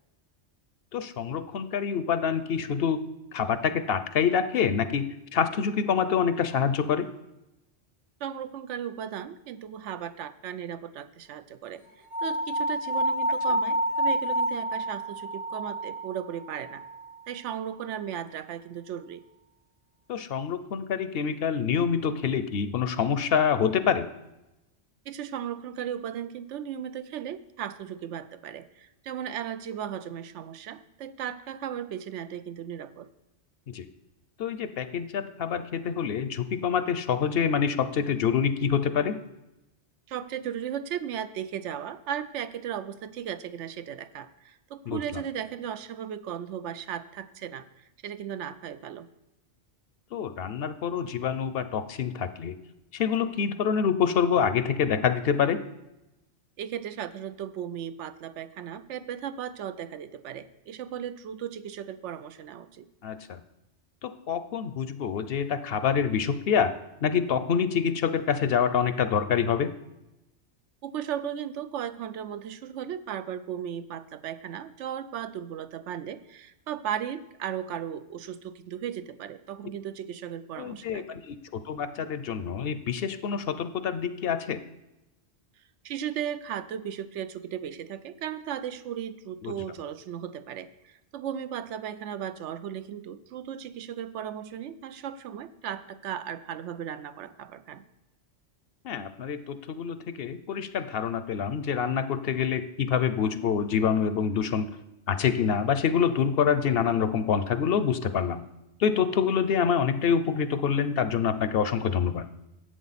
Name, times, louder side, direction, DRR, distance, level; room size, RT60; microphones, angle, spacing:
voice 1, 0.9-3.0 3.3-7.1 20.1-24.1 33.7-33.9 34.4-39.2 44.9-45.0 50.1-52.5 52.9-55.6 63.0-63.4 64.0-66.7 67.0-69.7 80.6-84.6 89.4-89.5 98.8-104.7 105.1-108.4 108.8-112.3, left 7 dB, 65° left, 12 dB, 0.7 m, -26 dB
voice 2, 8.2-11.8 12.2-16.8 17.3-19.2 25.1-33.1 40.1-49.1 56.6-62.9 70.8-81.2 85.8-97.8, right 9 dB, 85° right, 12 dB, 0.9 m, -36 dB
sound 1, 12.1-17.2, right 1 dB, 30° right, 0.8 m, -29 dB
11.0 x 8.0 x 4.1 m, 0.93 s
omnidirectional pair, 1.2 m